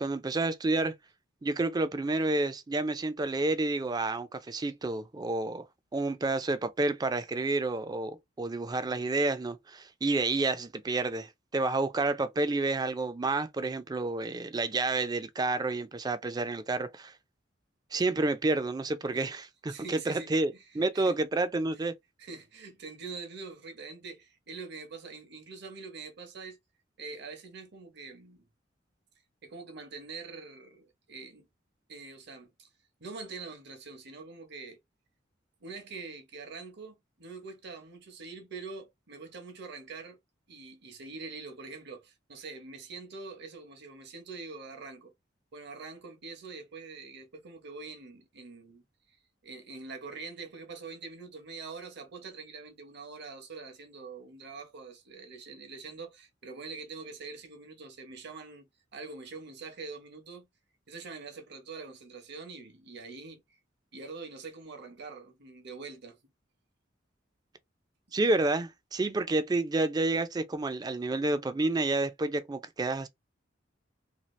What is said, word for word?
Cuando empezás a estudiar, yo creo que lo primero es, ya me siento a leer y digo, ah, un cafecito o un pedazo de papel para escribir o, o- o dibujar las ideas, ¿no? Y de ahí ya se te pierde. Te vas a buscar al papel y ves algo más, por ejemplo, eh, la llave del carro y empezás a pensar en el carro. Siempre me pierdo, no sé por qué. Sí, Aunque sí, sí. trate, método que trate, no sé. Te entiendo, te entiendo perfectamente. Es lo que me pasa. In- Incluso a mí lo que me pasa es, eh, a veces no es como que, es como que mantener, eh, eh, o sea, no mantener la concentración, sino como que una vez que, que arranco, no me cuesta mucho seguir, pero me cuesta mucho arrancar y, y seguir el hilo. Por ejemplo, no sé, me siento, eso como si me siento y digo, arranco. Bueno, arranco, empiezo y después, y después como que voy en, en, en, en la corriente, después que paso veinte minutos, media hora, o sea, puedo estar tranquilamente una hora, dos horas haciendo un trabajo, eh, leyendo, leyendo, pero ponele que tengo que seguir cinco minutos, o sea, me llaman algo, me llega un mensaje de dos minutos, eso ya me hace perder toda la concentración y, y ahí pierdo y no sé cómo arrancar mm, de vuelta. Sí, ¿verdad? Sí, porque ya, te, ya, ya llegaste como al, al nivel de dopamina y ya después ya como que quedas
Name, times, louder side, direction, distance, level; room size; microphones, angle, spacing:
voice 1, 0.0-0.9 1.4-5.6 5.9-17.1 17.9-21.9 68.1-73.1, right 2 dB, 20° right, 0.4 m, -29 dB
voice 2, 19.7-21.1 22.2-26.6 27.0-28.5 29.4-31.4 31.9-32.7 33.0-34.8 35.6-40.2 40.5-45.1 45.5-49.2 49.4-58.6 58.9-60.5 60.9-63.4 63.9-66.2, right 4 dB, 60° right, 0.9 m, -44 dB
2.7 x 2.4 x 3.1 m
head